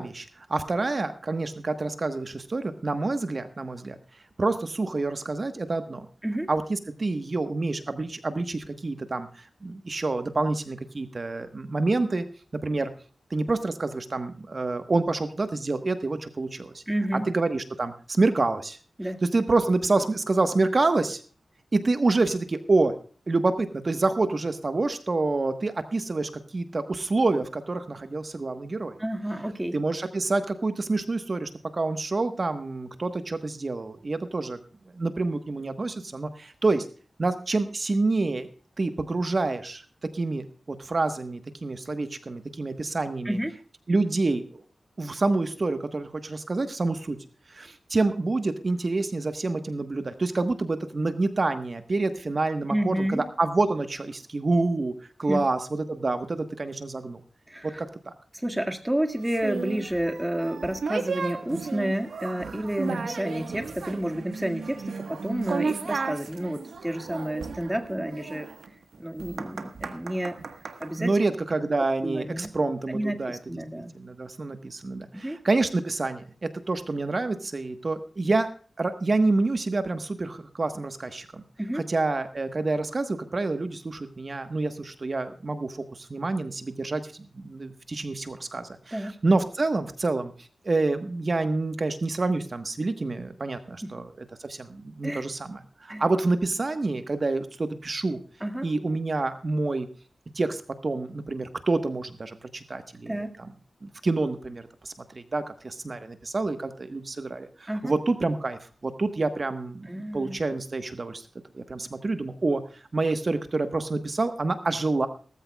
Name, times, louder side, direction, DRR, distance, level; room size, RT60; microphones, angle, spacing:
voice 1, 0.0-4.0 4.4-6.1 6.5-12.2 12.6-12.9 13.3-16.8 17.1-18.8 19.3-21.2 21.7-22.9 23.3-29.0 29.7-34.6 34.9-36.8 37.2-38.5 38.8-43.4 43.9-44.6 45.0-47.2 47.5-54.9 55.2-57.2 57.6-58.1 71.0-78.5 78.8-81.4 81.7-90.3 90.6-94.1 94.4-98.2 98.6-99.9 100.3-103.5 103.8-111.3 111.5-112.6 112.9-115.1, right 3 dB, 45° right, 9 dB, 1.2 m, -27 dB
voice 2, 16.9-17.3 19.0-19.2 29.0-29.8 43.3-43.5 52.7-53.2 55.3-55.4 57.5-57.8 58.3-68.5 69.0-70.3 70.8-71.2 72.0-72.5 72.9-73.9 75.1-75.4 81.6-81.8 88.9-89.1 93.8-93.9 95.0-95.2 95.9-96.0 98.4-98.7 103.1-103.3 107.7-107.9 109.9-110.4, right 1 dB, 10° right, 5 dB, 1.9 m, -30 dB
sound 1, 59.2-70.9, right 4 dB, 85° right, 1.3 m, -34 dB
18.0 x 14.5 x 2.3 m, 0.40 s
wide cardioid pair, 75°, 0 cm